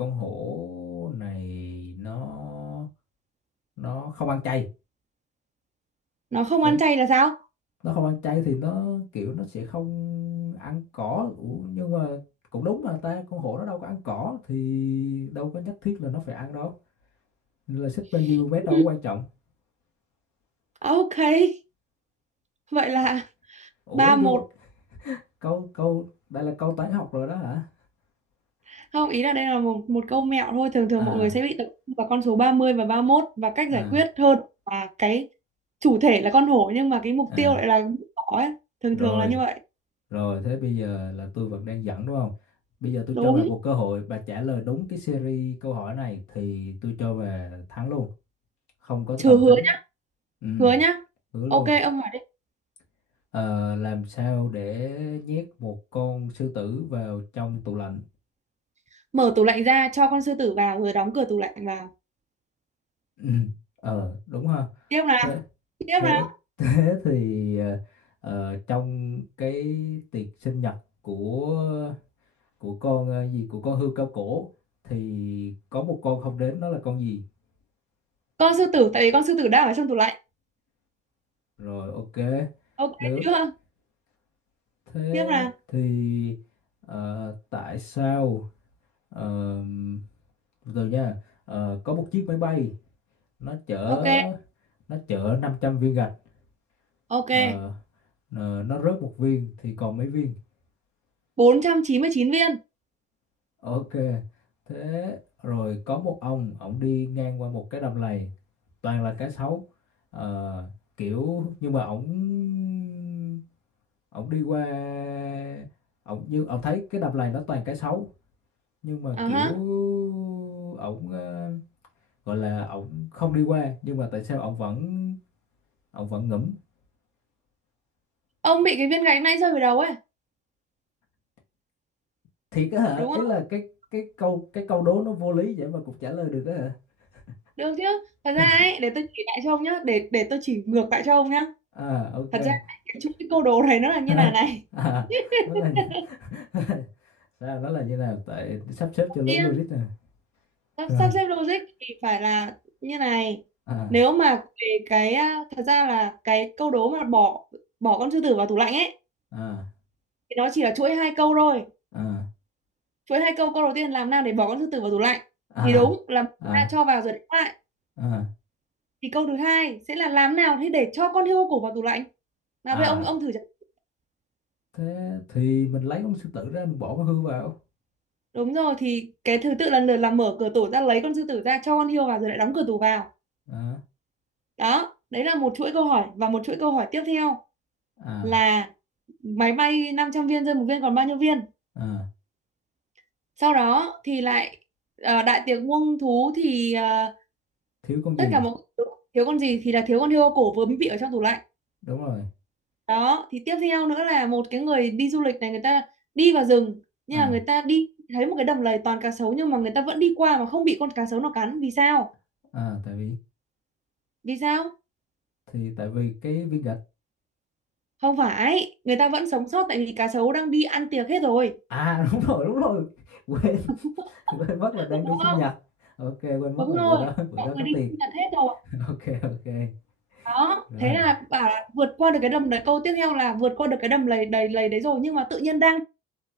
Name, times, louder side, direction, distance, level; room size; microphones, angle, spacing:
voice 1, 0.0-2.9 3.8-4.7 6.6-6.8 7.8-12.2 12.5-16.7 17.7-19.2 23.9-24.4 25.0-27.7 31.0-31.3 33.7-34.0 37.3-37.6 38.9-39.4 40.1-42.3 42.8-48.1 48.8-49.7 50.4-50.8 51.3-51.7 53.3-58.0 63.2-63.5 63.8-64.7 65.2-65.4 66.0-66.3 66.6-67.8 68.2-70.7 71.0-72.0 72.6-74.5 74.8-77.2 81.6-82.5 83.0-83.3 84.9-85.5 85.7-86.3 86.9-88.4 89.1-90.0 90.6-91.2 91.5-92.7 93.4-94.3 94.9-96.1 97.3-97.7 98.3-100.3 103.6-104.2 104.7-108.3 108.8-109.6 110.1-110.7 111.0-113.5 114.1-115.7 116.1-118.1 118.8-121.6 122.3-125.2 125.9-126.6 132.5-133.6 133.9-136.7 138.4-138.5 141.8-142.6 144.1-144.3 144.7-145.1 145.5-145.8 146.3-146.8 147.4-149.9 150.9-151.1 153.7-154.0 159.3-159.6 161.9-162.2 165.5-165.9 166.4-166.7 168.0-168.3 172.7-173.1 174.7-177.5 183.5-183.8 188.0-188.3 191.8-192.1 197.8-198.4 201.8-202.2 207.1-207.4 212.5-213.2 215.5-216.8 221.7-223.7 224.3-225.5 226.0-227.9 228.7-229.7 230.2-230.3 230.7-231.1, left 7 dB, 70° left, 1.3 m, -28 dB
voice 2, 6.3-7.4 18.7-18.8 20.8-21.5 22.7-24.4 28.7-31.7 32.0-35.3 35.8-38.5 38.8-39.5 43.1-43.5 49.2-49.8 50.6-51.0 51.5-52.2 59.1-61.9 64.9-65.3 65.9-66.3 78.4-80.2 82.8-83.5 85.1-85.5 93.9-94.2 97.1-97.6 101.4-102.6 119.2-119.5 128.4-130.0 133.0-133.2 137.6-141.5 142.3-142.6 142.9-144.6 145.1-145.6 145.9-146.0 149.3-149.5 150.8-152.5 152.8-153.4 153.9-157.4 157.8-158.9 160.3-161.7 163.1-165.2 165.6-167.5 169.0-172.1 172.6-173.4 178.3-183.1 184.6-187.4 188.2-188.7 189.2-191.5 193.4-194.5 195.0-197.1 198.2-198.5 198.9-201.4 202.9-205.8 206.2-206.8 207.1-207.8 208.1-212.1 214.2-214.7 218.0-221.5 224.3-224.4 225.1-225.4 226.6-227.1 227.4-227.7 228.1-228.6 230.3-235.8, right 4 dB, 25° right, 0.5 m, -22 dB
3.3 x 2.1 x 2.8 m
hypercardioid pair, 50°, 29 cm